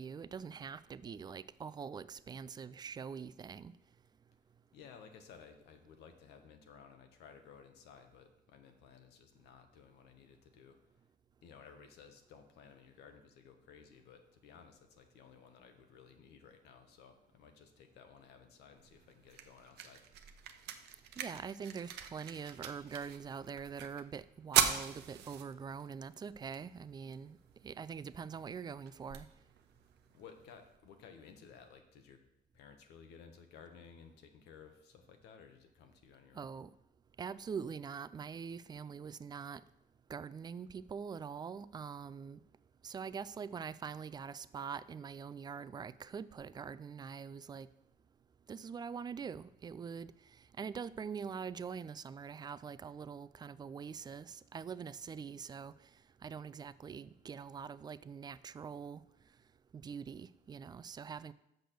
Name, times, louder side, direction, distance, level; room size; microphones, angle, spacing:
voice 1, 0.0-3.7 21.2-27.4 27.6-29.3 36.3-36.7 37.2-39.6 40.1-42.4 42.8-47.7 48.5-55.7 56.2-59.0 59.7-61.3, right 6 dB, 25° right, 0.3 m, -44 dB
voice 2, 4.7-10.8 11.4-20.0 30.1-32.2 32.5-36.5, left 6 dB, 80° left, 1.2 m, -57 dB
sound 1, 18.8-30.8, right 9 dB, 75° right, 0.7 m, -40 dB
6.6 x 6.0 x 6.8 m
cardioid pair, 110°, 17 cm